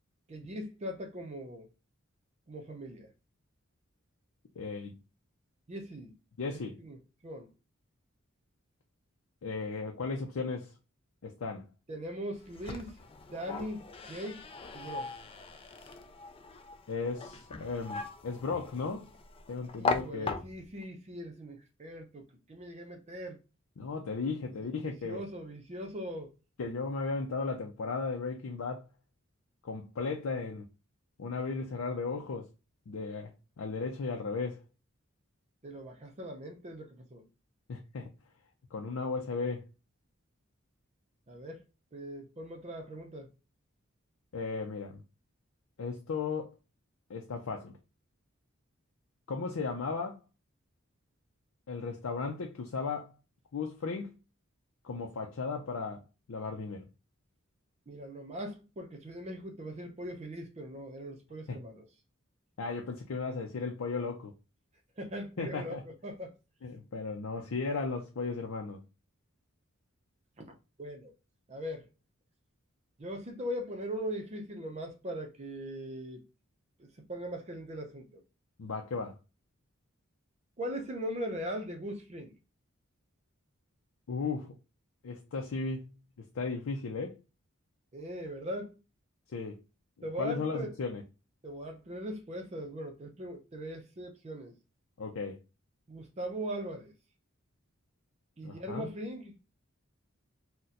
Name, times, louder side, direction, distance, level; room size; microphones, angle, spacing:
voice 1, 0.3-1.7 2.5-3.1 5.7-6.2 6.5-7.0 7.2-7.5 11.9-13.0 13.3-14.4 14.7-15.1 19.8-23.4 24.6-26.3 35.6-37.3 41.3-41.6 41.9-43.3 57.9-61.8 65.0-66.3 70.8-71.1 71.5-71.9 73.0-76.2 77.0-78.2 80.6-82.3 87.9-88.8 90.0-90.8 91.4-94.5 95.9-96.9 98.4-99.3, equal, 35° right, 0.5 m, -40 dB
voice 2, 4.6-5.0 6.4-6.8 9.4-10.7 11.2-11.7 16.9-19.1 19.5-20.4 23.8-25.2 26.6-28.8 29.6-30.7 31.2-32.5 32.9-34.6 37.7-38.1 38.7-39.6 44.3-45.0 45.8-46.5 47.1-47.7 49.3-50.2 51.7-53.1 53.5-54.1 54.8-56.0 56.3-56.8 61.5-61.6 62.6-64.3 65.4-65.8 66.6-68.8 78.6-79.2 84.1-84.5 85.0-87.2 89.3-89.6 90.0-91.0 95.0-95.4 98.4-98.9, left 4 dB, 85° left, 0.5 m, -35 dB
sound 1, 12.3-20.8, left 3 dB, 25° left, 0.3 m, -39 dB
4.1 x 2.2 x 2.5 m
head